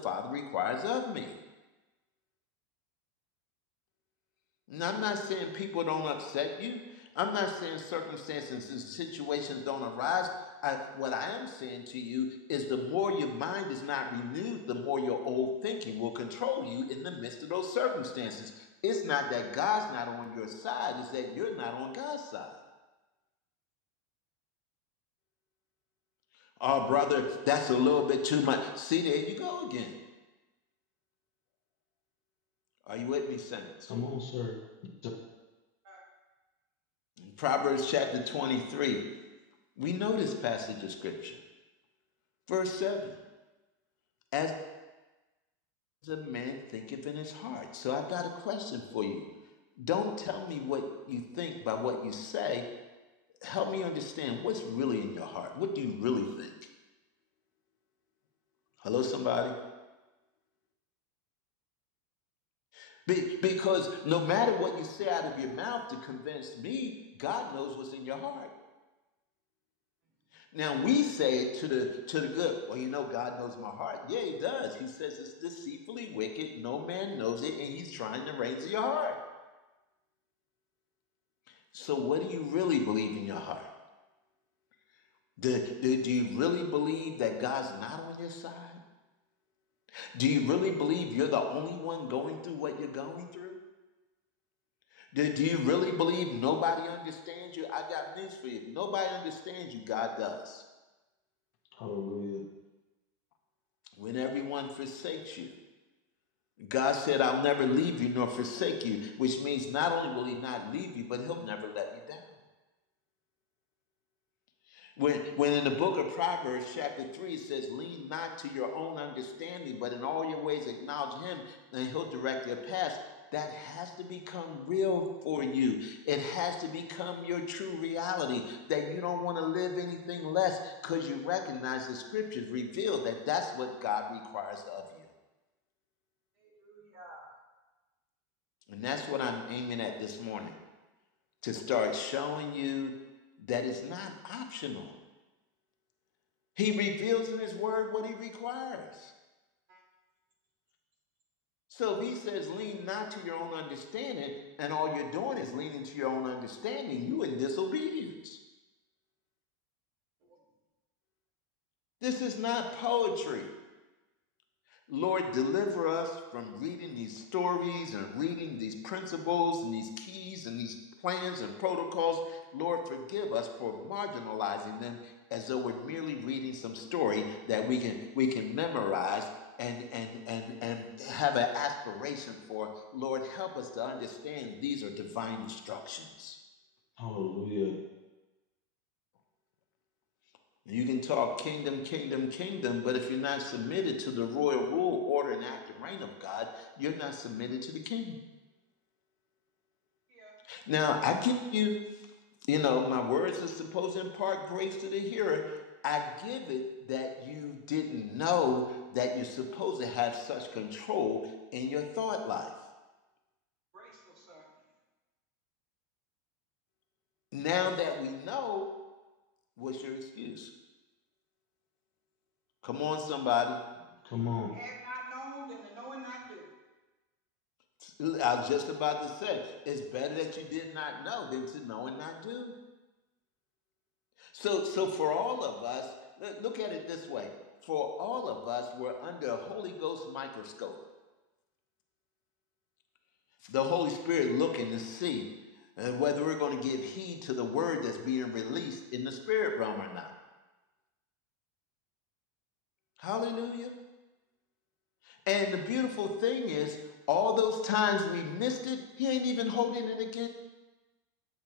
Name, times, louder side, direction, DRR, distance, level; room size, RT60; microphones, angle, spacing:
voice 1, 0.0-1.3 4.7-10.3 10.6-22.5 26.6-29.9 32.9-33.9 37.2-39.0 39.8-41.4 42.5-43.1 44.3-44.5 46.0-49.2 49.8-52.6 53.4-56.5 58.8-59.5 62.7-66.9 67.2-68.5 70.3-79.1 81.7-83.6 85.4-88.8 89.9-93.6 95.0-100.6 104.0-105.5 106.6-112.2 114.7-123.0 123.3-135.1 138.7-140.5 141.4-142.9 143.4-144.9 146.6-149.1 151.7-154.3 154.6-158.4 162.0-163.5 164.9-170.8 171.0-179.3 179.6-186.4 190.7-198.2 200.5-201.7 202.5-205.6 205.8-212.5 217.3-218.7 219.6-220.5 222.6-223.6 227.8-229.4 229.7-232.5 234.2-237.3 237.6-240.8 243.4-245.3 245.8-250.1 253.0-253.7 255.1-256.8 257.1-260.3, left 7 dB, 80° left, 5 dB, 0.8 m, -32 dB
voice 2, 33.9-34.6 35.0-35.1 101.7-102.4 187.0-187.8 224.0-224.5, left 6 dB, 55° left, 0 dB, 0.9 m, -35 dB
voice 3, 136.4-137.3 149.7-149.8 160.3-160.4 200.1-200.3 201.0-201.2 213.7-214.4 224.5-226.4, right 1 dB, 45° right, -2 dB, 1.6 m, -46 dB
8.0 x 5.2 x 3.0 m, 1.1 s
supercardioid pair, 175°, 10 cm